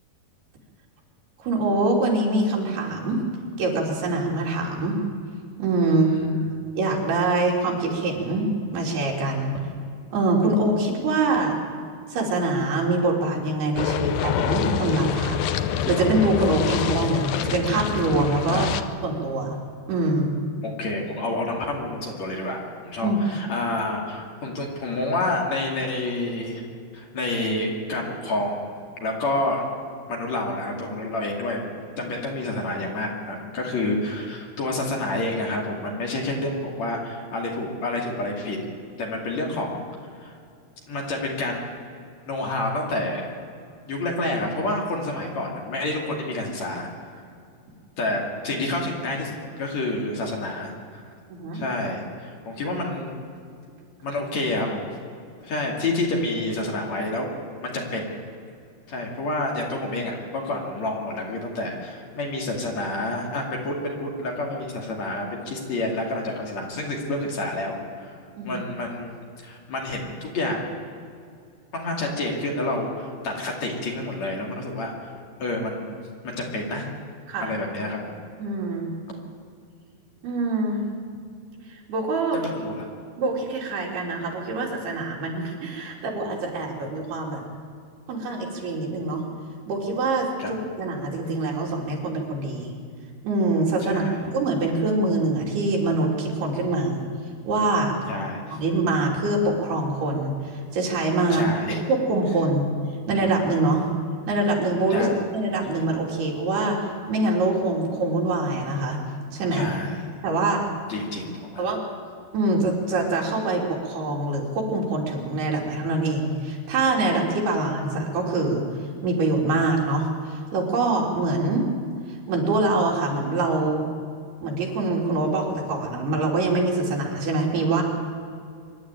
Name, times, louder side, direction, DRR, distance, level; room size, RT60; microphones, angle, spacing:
voice 1, 1.4-3.2 3.6-5.0 5.6-6.2 6.7-9.6 10.1-11.6 12.1-15.4 15.8-18.7 19.0-19.6 19.9-20.3 23.0-23.2 51.3-51.6 68.4-68.7 77.3-77.5 78.4-78.9 80.2-80.8 81.7-82.4 83.2-87.4 88.1-89.2 89.7-92.8 93.2-97.0 97.5-97.9 98.5-101.4 101.7-102.7 103.1-103.8 104.3-106.8 107.1-109.0 109.3-109.7 110.2-110.6 111.6-111.8 112.3-118.7 119.0-121.7 122.3-123.9 124.4-127.8, right 2 dB, 80° right, -1 dB, 5.0 m, -24 dB
voice 2, 6.2-6.5 18.5-18.8 20.6-26.6 26.9-28.7 29.0-29.7 30.1-31.7 32.0-38.6 39.0-39.9 40.1-40.3 40.9-41.8 42.3-43.3 43.9-47.2 48.0-51.0 51.5-53.1 54.0-54.9 55.4-57.3 57.6-58.1 58.9-68.2 68.4-70.7 71.7-75.1 75.4-76.0 76.2-76.9 77.4-78.1 82.3-82.9 90.4-90.5 93.8-94.2 98.1-98.6 101.3-101.8 104.9-105.1 109.5-110.1 110.9-111.6, left 2 dB, 50° left, 0 dB, 3.4 m, -29 dB
sound 1, 13.8-18.8, left 10 dB, 80° left, 1.8 m, -26 dB
25.0 x 11.5 x 9.1 m, 2.3 s
omnidirectional pair, 4.5 m